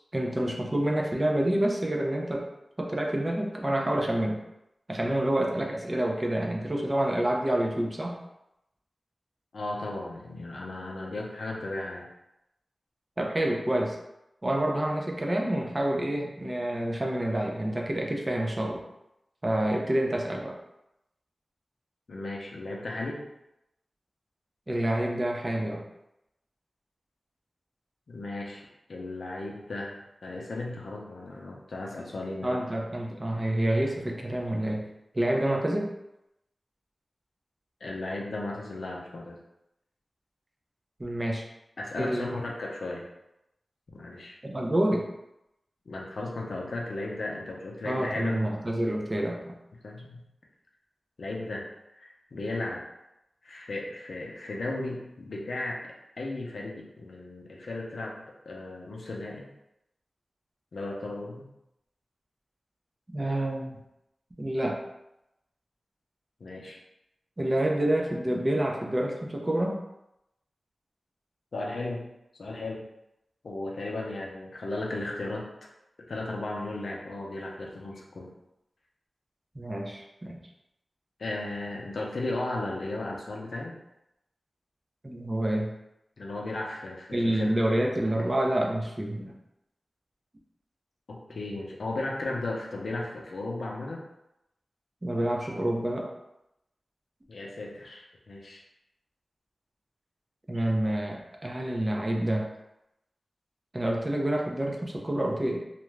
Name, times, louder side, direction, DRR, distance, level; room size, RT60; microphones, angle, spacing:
voice 1, 0.1-2.5 2.8-4.4 4.9-8.2 13.2-14.0 14.4-18.8 19.4-20.6 24.7-25.8 32.4-34.8 35.1-35.9 41.0-41.4 42.0-42.4 44.4-45.1 47.8-49.5 63.1-63.8 64.4-64.8 67.4-69.8 79.6-80.4 85.0-85.7 87.1-89.3 95.0-96.1 100.5-102.5 103.7-105.6, right 1 dB, 30° right, 0 dB, 0.5 m, -28 dB
voice 2, 9.5-12.1 22.1-23.2 28.1-32.6 37.8-39.3 41.8-43.1 43.9-44.4 45.9-48.6 49.8-50.2 51.2-51.7 52.0-52.8 53.4-55.8 56.2-59.5 60.7-61.5 66.4-66.8 71.5-72.1 72.4-72.8 73.4-75.5 76.1-78.3 81.2-83.7 86.2-87.6 91.1-94.0 97.3-98.6, left 2 dB, 80° left, -1 dB, 0.5 m, -35 dB
2.5 x 2.2 x 3.1 m, 0.86 s
cardioid pair, 55°, 0 cm